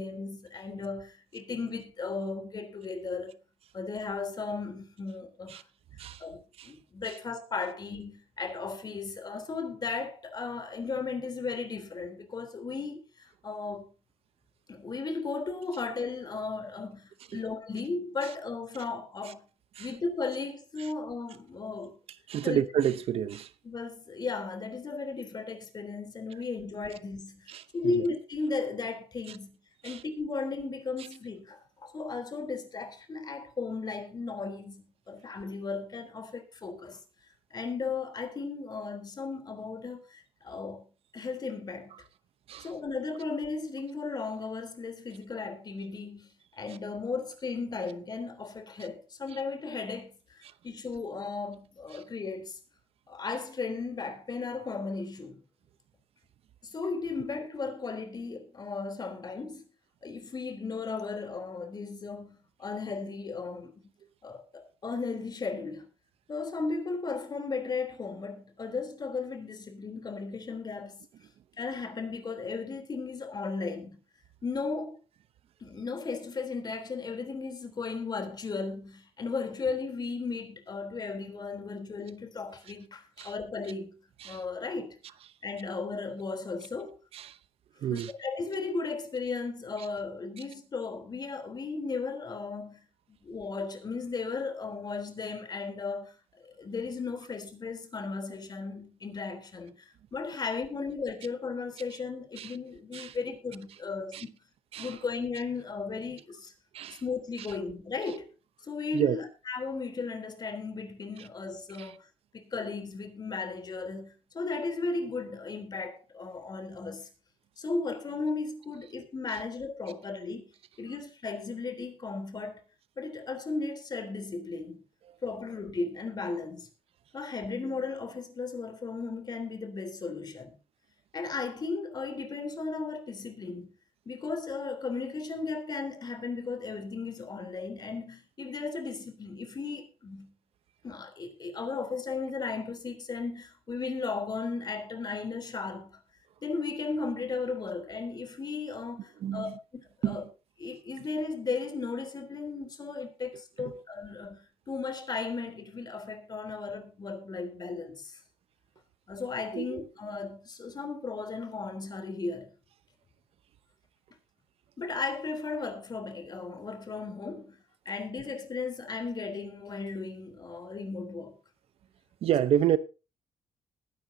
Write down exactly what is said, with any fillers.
games and uh, eating with uh, get together. Uh, they have some mm, uh, uh, breakfast party at office. Uh, so that uh, enjoyment is very different because we uh, we will go to hotel uh, uh, lonely, but uh, from uh, with the colleagues, uh, um, uh, It's a colleagues different experience. was, yeah, that is a very different experience, and we enjoyed this. So we Yeah. missing that that things, and team bonding becomes weak. So also distraction at home like noise or family work can affect focus, and uh, I think uh, some about uh, uh, health impact. So another problem is sitting for long hours, less physical activity, and uh, more screen time can affect health. Sometimes it headaches issue uh, uh, creates. Eye strain and back pain are common issue. So it impact work quality uh, sometimes if we ignore our uh, this uh, unhealthy um, uh, unhealthy schedule. So some people perform better at home, but others struggle with discipline. Communication gaps can happen because everything is online. No no face-to-face interaction, everything is going virtual, and virtually we meet uh, to everyone virtually to talk with our colleague, uh, right, and our boss also. So Hmm. that is very good experience. Uh, this to- we are, we never uh, watch means never uh, watch them, and uh, there is no face-to-face conversation interaction. But having only virtual conversation, it will be very good, uh, s- good going and uh, very s- smoothly going, right? So we will Yes. have a mutual understanding between us, uh, with colleagues, with manager. So that is very good impact uh, on us. So work from home is good if managed properly. It gives flexibility, comfort, but it also needs self-discipline, proper routine, and balance. A hybrid model, office plus work from home, can be the best solution. And I think uh, it depends on our discipline, because uh, communication gap can happen because everything is online. And if there is a discipline, if we uh, i- i- our office time is a nine to six, and we will log on at nine sharp, then we can complete our work. And if we uh, uh, uh, if, if there is there is no discipline, so it takes to, uh, too much time, and it will affect on our work life balance. Uh, so I think uh, so some pros and cons are here, but I prefer work from uh, work from home, and this experience I'm getting while doing uh, remote work. Yeah, So definitely.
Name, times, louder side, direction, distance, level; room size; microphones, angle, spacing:
voice 1, 0.0-3.4 3.7-5.6 6.2-13.9 14.7-19.5 19.8-22.0 22.4-22.6 23.6-37.0 37.5-40.9 41.1-41.9 42.6-52.6 53.1-55.4 56.6-59.6 60.0-63.7 64.2-65.9 66.3-71.0 71.6-74.0 74.4-75.0 75.6-85.0 85.4-87.0 87.9-96.2 96.4-104.3 104.8-106.5 106.9-108.3 108.6-112.0 112.3-117.1 117.6-120.5 120.8-122.6 123.0-124.8 125.2-126.7 127.1-130.6 131.1-133.7 134.1-140.4 140.8-146.0 146.4-149.5 150.1-150.2 150.6-154.4 154.7-158.2 159.1-162.6 164.8-167.6 167.9-171.4, left 4 dB, 40° left, 3.5 m, -36 dB
voice 2, 22.3-23.5 27.5-27.6 28.0-28.1 29.8-30.0 42.5-42.7 83.2-83.3 84.2-84.4 87.1-87.4 87.8-88.1 102.4-102.5 102.9-103.1 104.1-104.2 104.7-105.0 106.7-107.0 107.4-107.5 108.9-109.2 111.8-111.9 125.1-125.2 149.2-149.5 150.0-150.2 159.5-159.8 172.2-172.8, right 10 dB, 75° right, 0.8 m, -29 dB
21.0 x 10.5 x 2.8 m
cardioid pair, 80°, 10 cm